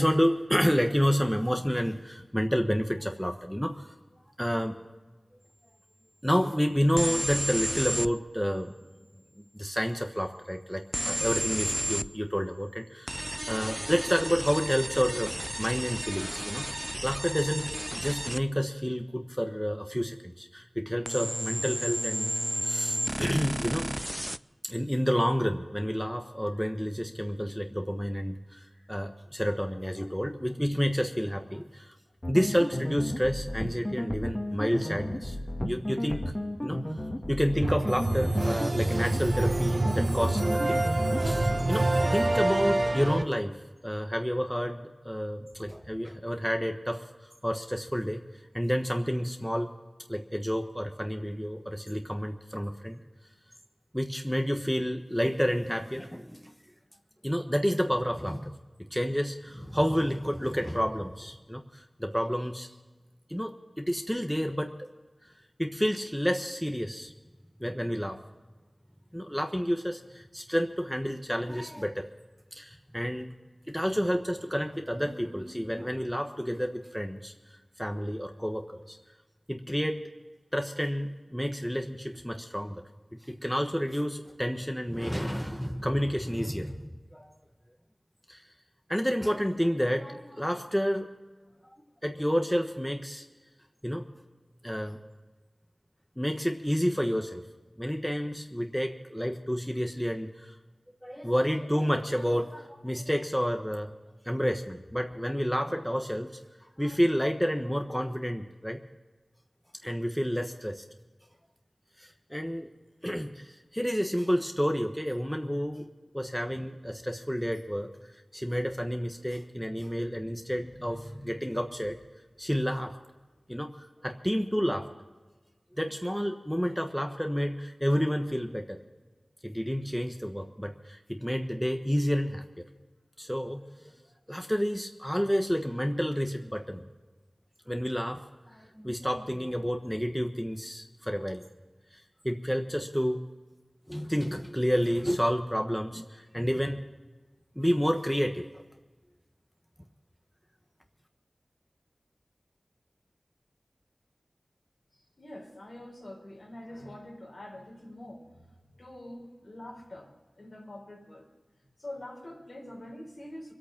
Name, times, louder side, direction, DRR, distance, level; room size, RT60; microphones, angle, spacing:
voice 1, 0.0-3.9 4.4-4.8 6.2-8.7 9.4-22.3 22.6-23.9 24.6-28.6 28.9-31.9 32.3-35.4 35.6-36.3 36.6-36.8 37.3-40.8 41.2-43.6 43.8-47.0 47.4-48.2 48.5-49.7 50.1-53.0 53.9-56.5 57.2-58.5 58.9-62.7 63.3-64.7 65.6-67.1 67.6-68.2 69.1-72.1 72.5-73.3 73.7-77.3 77.8-79.0 79.5-80.0 80.5-82.8 83.3-87.3 88.3-88.4 88.9-91.1 92.0-93.2 93.8-94.0 94.6-95.0 96.2-97.4 97.8-100.5 101.0-103.9 104.2-106.3 106.8-108.8 109.8-110.8 112.0-112.7 113.0-115.9 116.1-117.9 118.3-122.0 122.4-122.9 123.5-124.9 125.7-128.8 129.4-132.6 133.2-133.9 134.3-136.8 137.7-138.2 138.5-141.4 142.2-143.2 143.9-146.8 147.5-148.6, equal, 5° left, 4 dB, 1.3 m, -30 dB
sound 1, 7.0-8.1 10.9-12.1 13.1-18.4 21.1-24.4, equal, 10° right, 0.4 m, -32 dB
sound 2, 32.2-41.7, left 1 dB, 25° left, 2.0 m, -33 dB
sound 3, 37.6-43.2, right 2 dB, 65° right, 1.0 m, -26 dB
voice 2, 154.9-158.5 158.8-161.3 161.8-163.5, left 1 dB, 70° left, 0 dB, 4.3 m, -45 dB
24.0 x 8.8 x 5.9 m, 1.2 s
wide cardioid pair, 45°, 0 cm